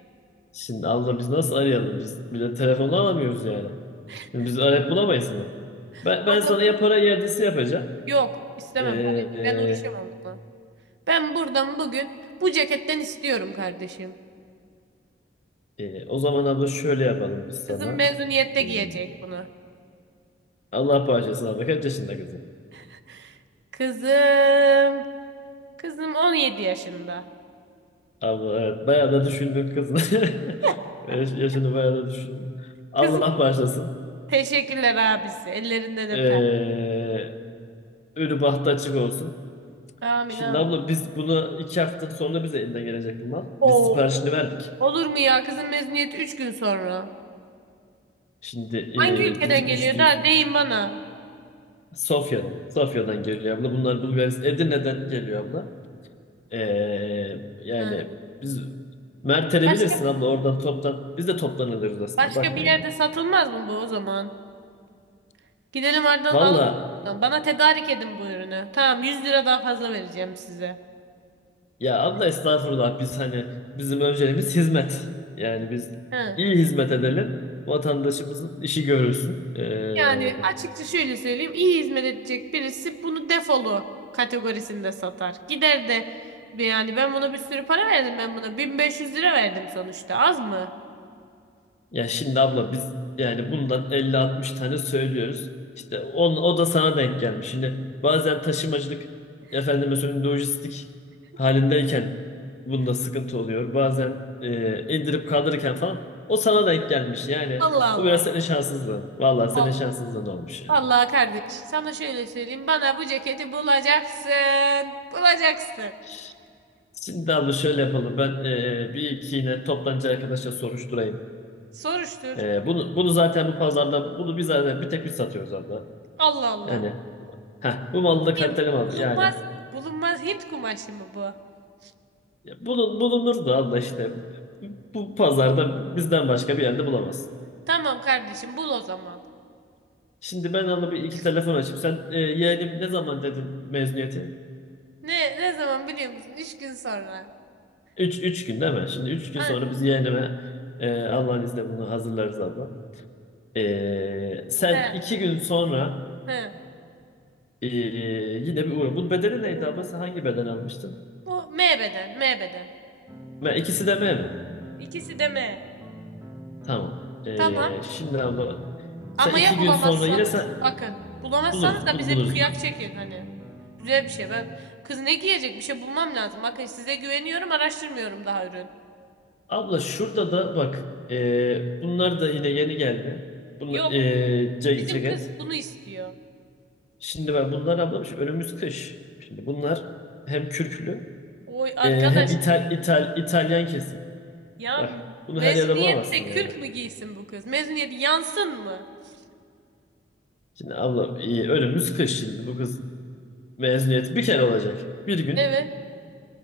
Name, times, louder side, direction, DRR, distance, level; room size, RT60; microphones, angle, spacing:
voice 1, 0.5-3.7 4.3-5.5 6.0-7.9 8.8-9.8 15.8-18.0 18.6-18.8 20.7-22.4 28.2-30.6 31.1-33.9 36.1-37.4 38.2-39.4 40.3-44.7 48.4-50.1 52.0-55.7 56.5-58.1 58.4-58.8 59.2-62.8 66.3-66.8 71.8-75.1 75.4-76.0 76.4-80.4 91.9-95.5 95.9-99.1 99.5-100.9 101.4-102.2 102.7-107.7 108.0-110.7 116.1-116.3 117.0-121.2 122.4-125.8 126.7-127.0 127.6-129.3 132.4-134.3 134.6-137.2 140.2-144.3 148.0-150.5 150.8-152.8 153.5-156.1 157.6-161.0 163.4-164.3 166.7-167.0 167.2-168.6 169.3-170.5 171.5-172.5 179.5-183.2 183.6-185.3 187.0-189.0 189.3-189.9 190.3-191.1 191.8-194.0 194.8-195.0 195.3-196.5 200.6-202.8 203.6-205.5, left 2 dB, 40° left, 11 dB, 0.7 m, -24 dB
voice 2, 5.9-6.5 8.1-8.3 8.7-9.0 9.4-9.7 9.9-10.4 11.1-12.1 12.4-14.1 17.7-19.5 22.7-23.3 23.8-25.1 25.8-27.2 30.6-30.7 33.0-33.2 34.3-36.4 40.0-40.6 43.6-44.0 44.8-47.1 49.0-51.0 57.8-58.0 59.7-60.0 62.2-64.3 65.7-66.6 67.1-70.8 76.1-76.4 80.0-83.8 84.1-86.0 86.5-90.7 107.6-108.2 109.5-109.7 110.7-115.9 121.8-122.4 126.2-126.8 128.4-128.5 128.9-129.4 129.7-131.3 137.7-139.2 145.0-147.3 149.4-149.6 154.7-154.9 156.3-156.5 159.4-159.8 161.3-162.7 164.8-165.6 167.4-167.7 169.2-170.3 170.6-170.9 171.2-173.2 173.8-174.5 174.8-178.7 183.7-183.9 184.9-186.1 191.5-192.3 194.6-195.0 195.3-198.8 205.4-205.7, right 4 dB, 65° right, 12 dB, 0.8 m, -24 dB
sound 1, 163.1-174.6, right 1 dB, 15° right, 1.4 m, -41 dB
24.0 x 20.5 x 5.3 m, 2.4 s
head